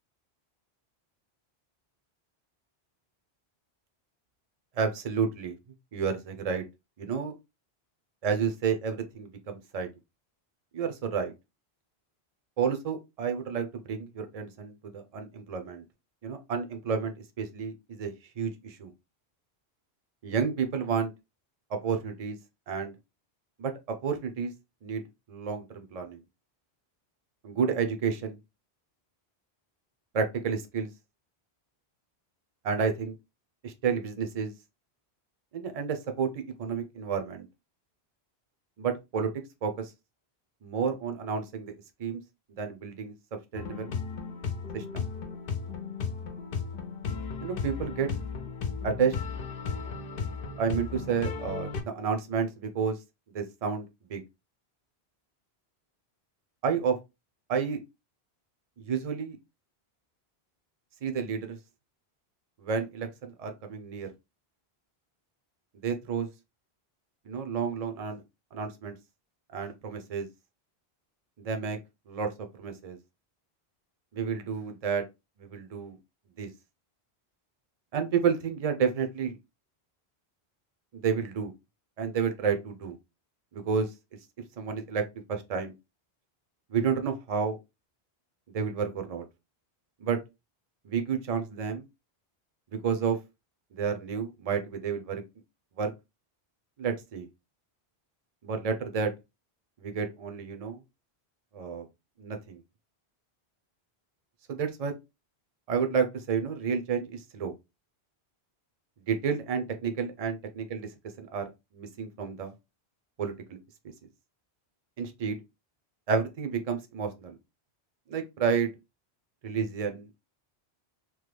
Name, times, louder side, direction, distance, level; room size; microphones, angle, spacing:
voice 1, 4.8-5.6 5.9-6.6 7.0-7.3 8.2-9.9 10.7-11.3 12.6-15.8 16.2-18.9 20.2-21.1 21.7-22.4 22.7-22.9 23.6-23.7 24.0-24.5 24.8-26.2 27.4-28.4 30.1-30.9 32.6-33.2 33.6-34.5 35.5-37.5 38.8-39.3 39.6-39.9 40.6-41.7 42.0-42.2 42.6-43.1 43.5-43.9 44.7-45.1 47.4-48.1 48.8-49.2 50.6-53.0 53.3-54.2 56.6-57.0 57.5-57.8 58.8-59.4 61.0-61.6 62.6-64.1 65.8-66.3 67.2-68.2 68.5-68.9 69.5-70.3 71.4-71.8 72.1-72.3 72.6-73.0 74.1-75.0 75.4-76.0 76.4-76.5 77.9-79.4 80.9-81.5 82.0-83.0 83.5-83.9 84.6-85.0 85.3-85.7 86.7-87.6 88.5-89.2 90.0-90.2 90.8-91.9 92.7-93.2 93.7-95.2 95.8-95.9 96.8-97.3 98.4-99.1 99.8-100.8 101.5-101.9 102.2-102.6 104.5-104.9 105.7-107.5 109.1-110.9 111.2-111.4 111.7-112.5 113.2-113.6 115.0-115.4 116.1-117.4 118.1-118.7 119.4-120.1, right 6 dB, 45° right, 0.6 m, -30 dB
sound 1, 43.5-51.8, left 5 dB, 65° left, 0.8 m, -35 dB
3.1 x 2.2 x 3.3 m
omnidirectional pair, 1.1 m